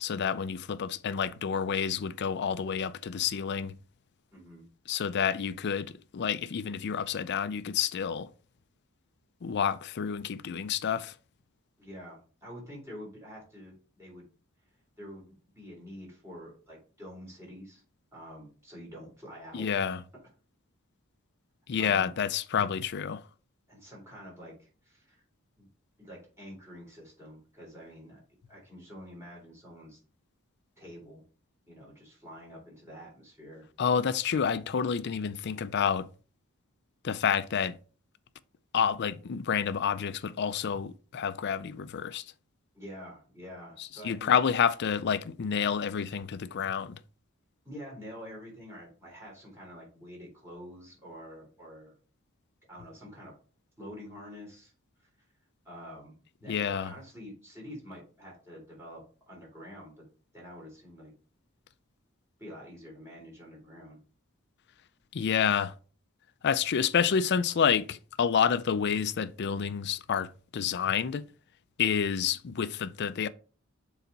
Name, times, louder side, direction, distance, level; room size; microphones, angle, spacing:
voice 1, 0.0-3.7 4.9-8.3 9.4-11.1 19.5-20.0 21.7-23.2 33.8-36.1 37.0-37.8 38.7-42.2 44.0-47.0 56.5-56.9 65.1-65.7 66.4-71.3 71.8-73.3, left 7 dB, 55° left, 0.4 m, -29 dB
voice 2, 4.3-4.7 11.8-14.3 15.0-17.8 18.1-19.7 21.8-22.1 23.7-25.2 25.6-25.7 26.0-28.2 28.5-30.0 30.8-31.2 31.7-33.7 42.7-44.3 47.7-51.9 52.7-53.3 53.8-54.7 55.0-55.1 55.7-60.0 60.3-61.1 62.4-64.0, equal, 15° right, 3.5 m, -47 dB
6.8 x 4.1 x 4.1 m
head